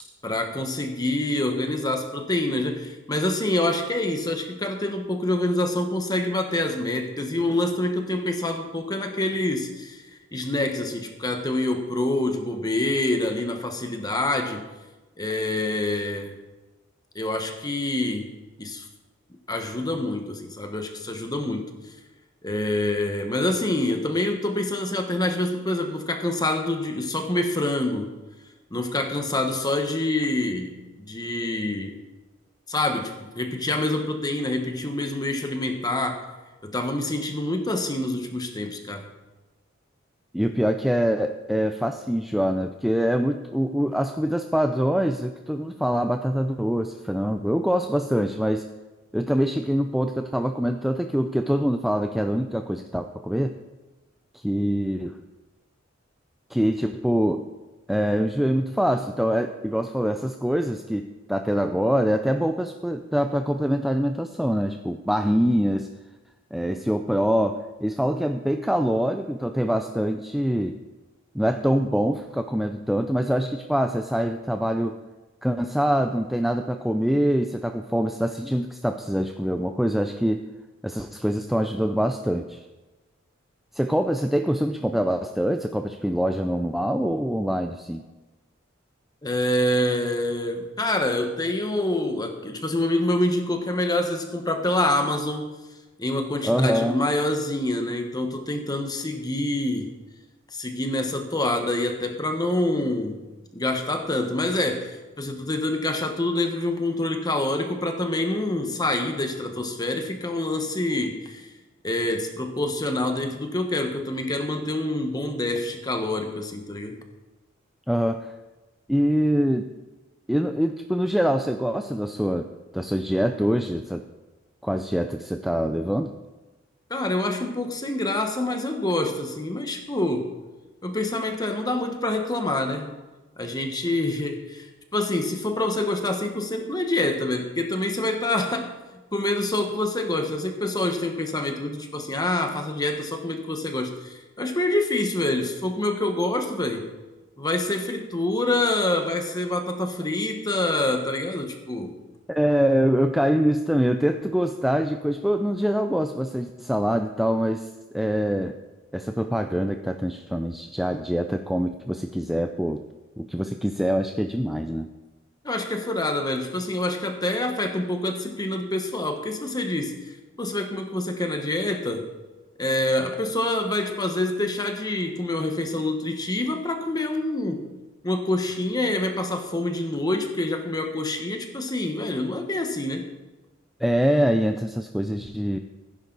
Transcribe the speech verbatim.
Para conseguir organizar as proteínas, né? Mas assim, eu acho que é isso. Eu acho que o cara tendo um pouco de organização consegue bater as métricas. E o lance também que eu tenho pensado um pouco é naqueles snacks, assim, tipo, o cara tem um YoPro de bobeira ali na facilidade. É, Eu acho que isso ajuda muito, assim, sabe? Eu acho que isso ajuda muito. É, Mas assim, eu também estou pensando assim, alternativas, por exemplo, não ficar cansado do- de só comer frango, não ficar cansado só de, de, sabe, tipo, repetir a mesma proteína, repetir o mesmo eixo alimentar. Eu tava me sentindo muito assim nos últimos tempos, cara. E o pior é que é, é fácil enjoar, né? Porque é muito. O- o- as comidas padrões, é que todo mundo fala, ah, batata doce, frango. Eu gosto bastante, mas eu também cheguei no ponto que eu tava comendo tanto aquilo, porque todo mundo falava que era a única coisa que tava pra comer, que, que tipo, é, eu enjoei muito fácil. Então, é igual você falou, essas coisas que tá tendo agora, é até bom pra, supor- pra, pra complementar a alimentação, né? Tipo, barrinhas é, esse Pro, eles falam que é bem calórico, então tem bastante. Não é tão bom ficar comendo tanto, mas eu acho que, tipo, ah, você sai do trabalho cansado, não tem nada para comer, e você tá com fome, você tá sentindo que você tá precisando de comer alguma coisa, eu acho que essas coisas estão ajudando bastante. Você compra, você tem costume de comprar bastante? Você compra, tipo, em loja normal ou online, assim? É, Cara, eu tenho. Tipo assim, um amigo meu me indicou que é melhor às vezes comprar pela Amazon em uma quantidade Aham. maiorzinha, né? Então eu tô tentando seguir seguir nessa toada aí até pra não gastar tanto. Mas é, tipo assim, eu tô tentando encaixar tudo dentro de um controle calórico pra também não sair da estratosfera e ficar um lance é, desproporcional dentro do que eu quero, porque eu também quero manter um bom déficit calórico, assim, tá ligado? Aham. E, e, no- e, tipo, no geral, você gosta da sua, da sua dieta hoje? Essa quase dieta que você tá levando? Cara, eu acho um pouco sem graça, mas eu gosto, assim. Mas, tipo, meu pensamento é, não dá muito pra reclamar, né? A gente, tipo assim, se for pra você gostar cem por cento, não é dieta, velho. Porque também você vai estar comendo só o que você gosta. Eu sei que o pessoal hoje tem um pensamento muito tipo assim, ah, faça dieta só comendo o que você gosta. Eu acho meio difícil, velho. Se for comer o que eu gosto, velho, vai ser fritura, vai ser batata frita, tá ligado? Tipo, É, eu, eu caí nisso também. Eu tento gostar de coisas. Tipo, eu, no geral, eu gosto bastante de salada e tal, mas é, essa propaganda que tá tendo ultimamente de a dieta come o que você quiser, pô, o que você quiser, eu acho que é demais, né? eu acho que é furada, velho. Tipo assim, eu acho que até afeta um pouco a disciplina do pessoal. Porque se você diz, você vai comer o que você quer na dieta, é, a pessoa vai, tipo, às vezes deixar de comer uma refeição nutritiva pra comer um, uma coxinha e aí vai passar fome de noite porque já comeu a coxinha. Tipo assim, velho, não é bem assim, né? É, aí entra essas coisas de.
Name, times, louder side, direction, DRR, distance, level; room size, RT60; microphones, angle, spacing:
voice 1, 0.2-10.0 10.3-14.7 15.2-16.3 17.1-18.9 19.5-21.7 22.4-28.2 28.7-32.0 32.7-36.2 36.6-39.1 89.2-95.6 96.0-99.9 100.5-103.3 103.5-111.5 111.8-117.0 126.9-130.3 130.8-132.9 133.4-146.9 147.4-152.0 165.4-172.1 172.6-177.7 178.0-183.1, left 1 dB, 20° left, 5 dB, 1.3 m, -26 dB
voice 2, 40.3-48.7 49.1-53.6 54.3-55.2 56.5-57.5 57.9-65.9 66.5-70.8 71.3-75.0 75.4-80.5 80.8-82.6 83.7-88.0 96.4-97.0 117.9-118.3 118.9-119.7 120.3-124.0 124.6-126.1 152.3-157.7 157.9-158.6 158.9-162.8 163.2-164.9 183.8-185.6, equal, ahead, 6 dB, 0.4 m, -24 dB
16.0 x 10.0 x 4.0 m, 1.1 s
head